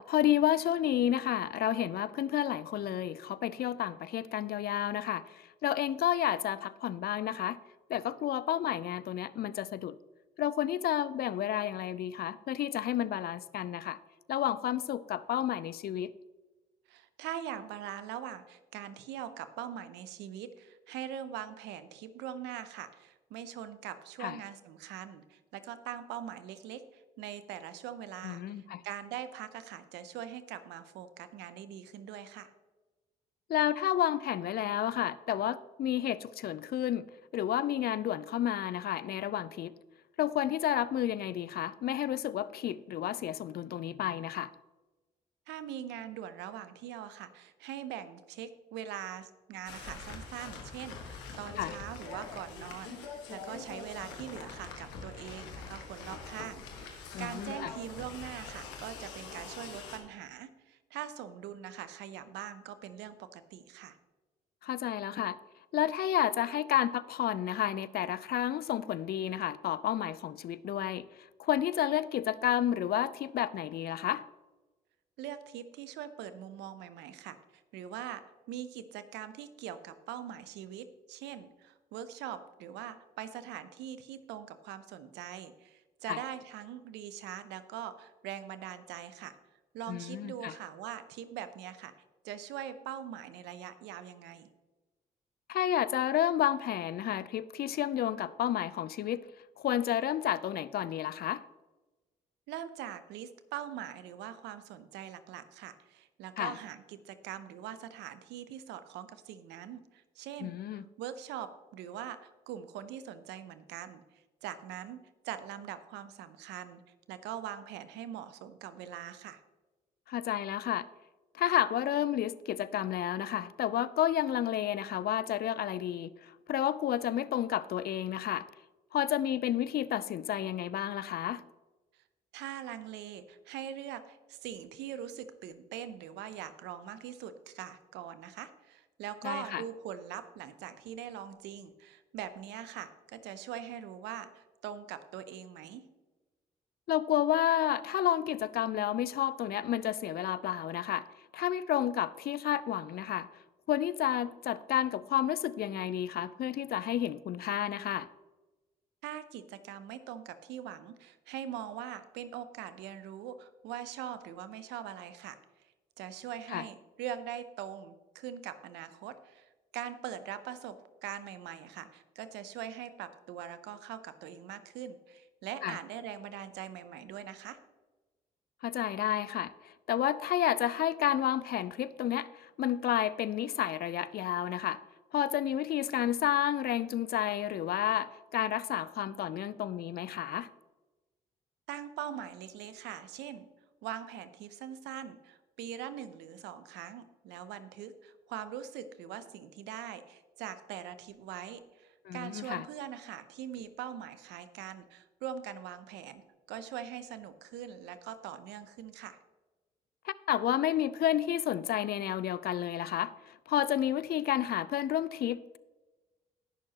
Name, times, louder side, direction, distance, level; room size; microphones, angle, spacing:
voice 1, 0.0-7.6 7.9-10.0 10.4-14.0 14.3-16.1 24.2-24.4 28.2-28.8 33.5-37.1 37.3-39.7 40.2-44.5 51.6-51.7 57.1-57.7 64.6-65.4 65.7-71.0 71.4-74.2 86.1-86.2 89.9-90.5 95.5-99.2 99.6-101.4 106.4-106.6 110.4-110.8 120.1-120.9 121.4-126.1 126.5-128.5 128.9-131.4 139.2-139.6 146.9-151.1 151.3-153.3 153.7-158.1 166.5-166.6 175.6-175.8 178.6-179.5 179.9-184.8 185.1-190.5 202.1-202.6 210.0-215.6, left 11 dB, 65° left, 0.5 m, -31 dB
voice 2, 16.9-32.5 45.5-64.0 75.2-89.4 89.7-91.9 92.2-94.5 102.5-114.0 114.4-116.8 117.1-119.4 132.3-145.8 159.0-165.4 166.0-170.8 171.0-177.6 191.7-193.5 193.8-206.2 206.5-209.2, right 10 dB, 85° right, 0.7 m, -42 dB
sound 1, 49.7-60.0, left 5 dB, 85° left, 1.5 m, -44 dB
19.0 x 6.5 x 2.9 m
hypercardioid pair, 50°, 17 cm